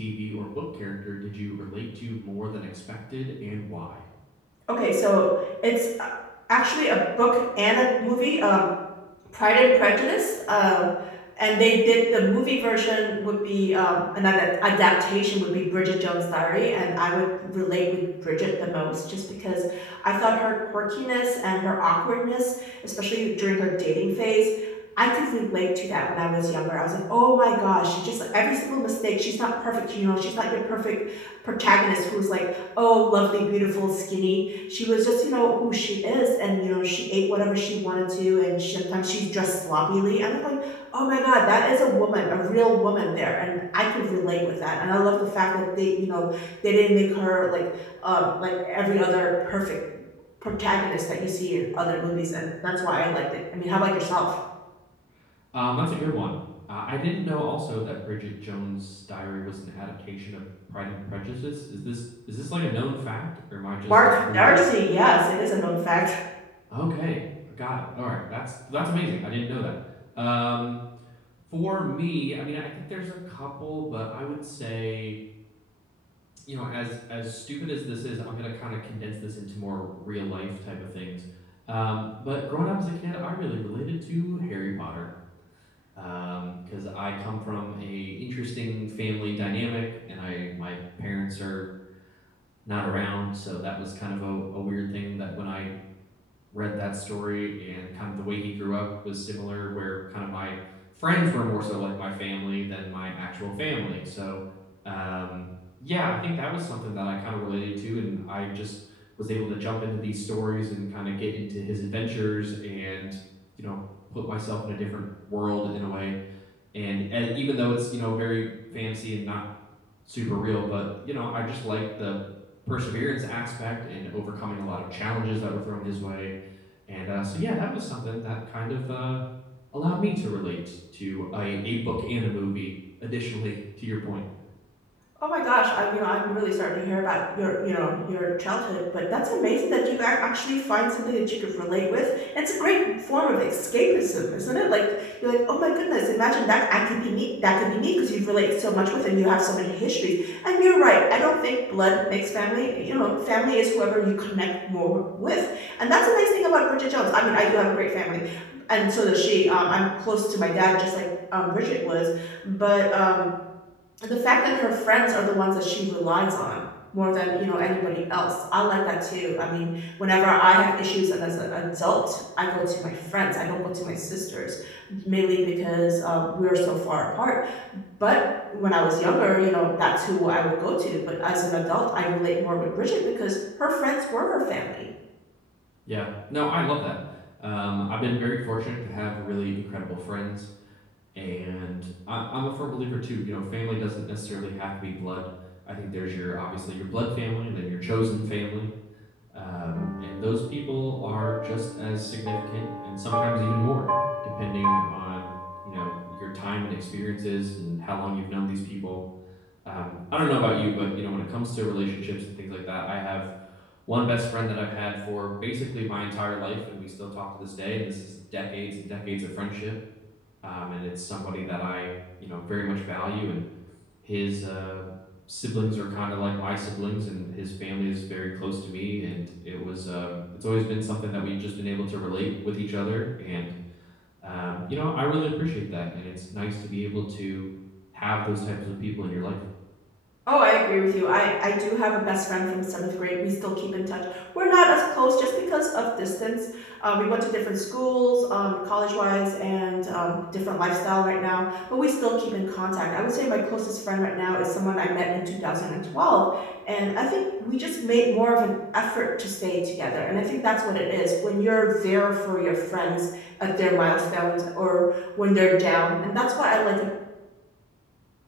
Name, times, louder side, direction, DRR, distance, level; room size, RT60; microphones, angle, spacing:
voice 1, 0.0-4.0 55.5-56.4 56.7-60.4 60.7-64.6 66.7-67.2 67.6-69.7 70.1-70.8 71.5-75.2 76.5-81.2 81.7-85.1 86.0-91.6 92.7-95.7 96.5-100.6 101.0-104.4 104.8-105.5 105.8-108.8 109.2-113.2 113.6-113.8 114.1-116.4 116.7-119.4 120.1-122.2 122.7-126.3 126.9-129.2 129.7-132.7 133.0-134.2 185.9-190.5 191.1-195.3 195.7-198.7 199.3-203.8 204.4-205.3 205.6-209.0 209.6-219.7 220.4-223.4 224.0-224.9 225.3-233.5 234.2-237.5 237.9-239.4, equal, 35° left, -8 dB, 1.8 m, -30 dB
voice 2, 4.7-6.1 6.5-8.6 9.3-49.7 50.4-54.4 63.9-66.2 135.2-158.4 158.7-161.0 161.3-163.3 164.0-166.6 166.9-178.2 178.5-184.9 240.3-266.9, equal, 15° left, -6 dB, 2.0 m, -23 dB
sound 1, 199.7-206.7, equal, 15° right, 1.4 m, -32 dB
7.1 x 6.3 x 3.3 m, 1.0 s
head